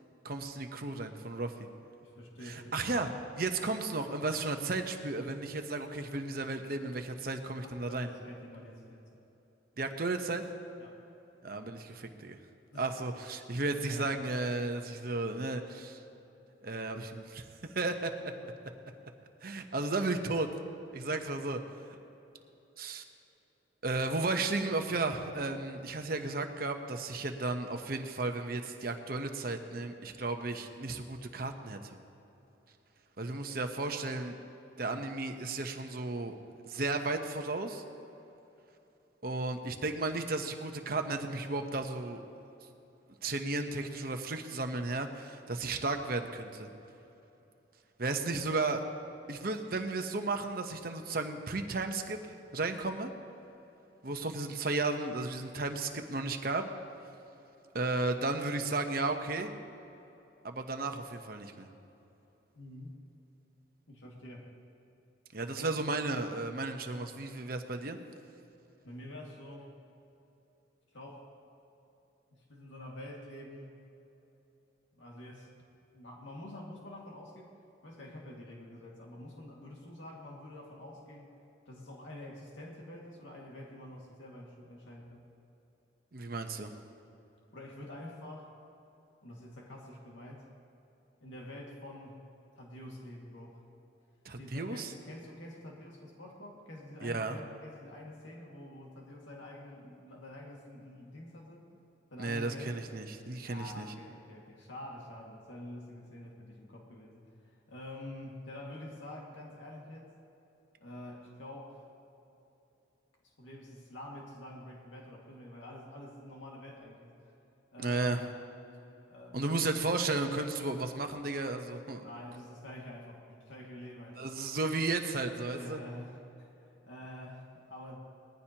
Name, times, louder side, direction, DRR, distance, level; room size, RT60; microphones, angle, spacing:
voice 1, 0.2-1.5 2.4-3.1 3.3-8.1 9.8-10.4 11.4-12.4 12.8-16.0 16.6-18.3 19.4-20.5 20.9-21.6 22.8-23.0 23.8-31.8 33.2-34.4 34.8-36.3 36.7-37.8 39.2-42.2 43.2-46.7 48.0-48.8 49.3-52.2 52.5-53.1 54.0-56.7 57.7-59.5 60.4-61.7 65.3-68.0 86.1-86.7 94.2-94.9 97.0-97.4 102.2-103.9 117.8-118.2 119.3-122.0 124.2-125.8, right 3 dB, 50° right, 5 dB, 1.0 m, -34 dB
voice 2, 2.0-2.8 7.8-9.2 10.8-11.0 12.7-13.1 13.9-14.2 62.6-62.9 63.9-64.5 65.4-65.7 68.8-69.7 70.9-71.3 72.3-73.8 74.9-75.5 75.9-77.5 77.8-81.3 81.7-85.2 87.5-88.5 89.2-90.4 91.2-92.2 92.6-93.6 94.4-101.7 102.1-102.8 103.5-107.3 107.7-110.1 110.8-111.8 113.2-117.1 117.7-118.2 119.1-119.5 122.0-124.3 125.5-128.0, left 1 dB, 90° left, -2 dB, 2.0 m, -47 dB
20.5 x 14.5 x 2.9 m, 3.0 s
head